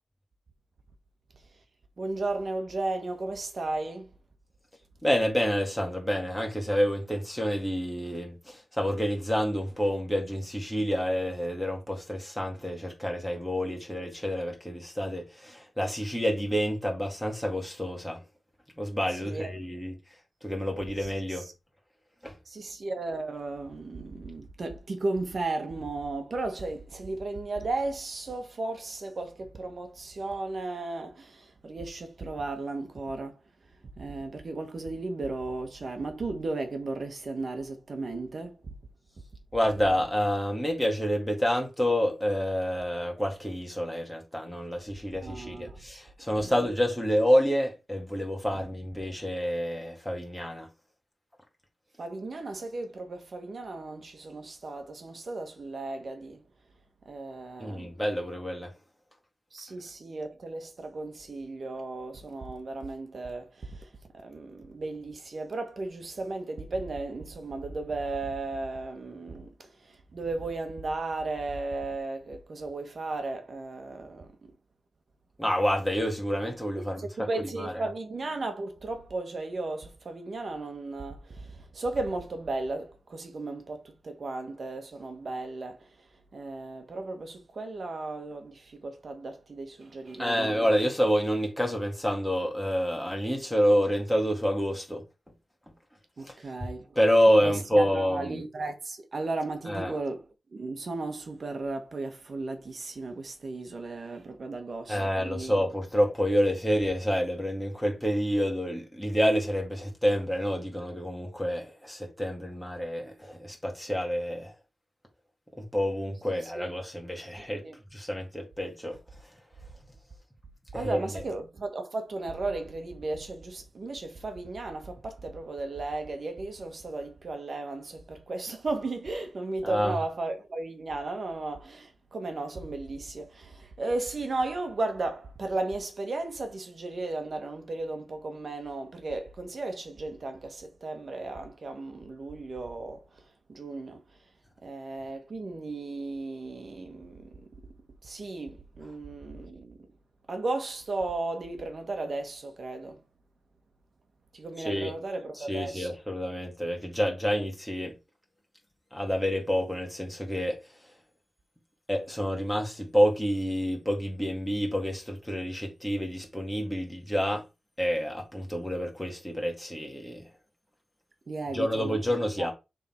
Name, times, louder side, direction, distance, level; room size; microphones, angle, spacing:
voice 1, 2.0-4.1 19.1-19.5 21.0-21.5 22.5-33.4 34.0-38.6 45.1-45.8 46.4-46.5 52.0-56.4 57.0-57.9 59.5-74.5 76.8-85.9 86.3-90.5 96.2-96.9 97.4-100.2 100.5-105.5 116.4-116.7 117.2-117.3 117.6-117.7 120.7-143.2 143.5-144.0 144.6-147.5 148.0-149.9 150.3-153.0 154.3-156.0 171.3-172.0 172.4-172.5, right 2 dB, 55° right, 1.4 m, -35 dB
voice 2, 5.0-18.2 18.8-19.9 20.4-21.4 22.2-22.3 39.5-50.7 57.6-58.7 75.4-77.1 77.6-77.7 90.2-95.0 96.2-96.3 97.0-98.4 99.6-100.0 104.9-114.5 115.6-117.6 117.9-119.0 120.7-121.1 129.6-129.9 154.6-154.9 155.5-157.9 158.9-160.6 161.9-167.4 167.8-170.2 171.5-172.5, equal, 5° left, 2.1 m, -28 dB
6.7 x 3.9 x 4.6 m
wide cardioid pair, 120°, 0 cm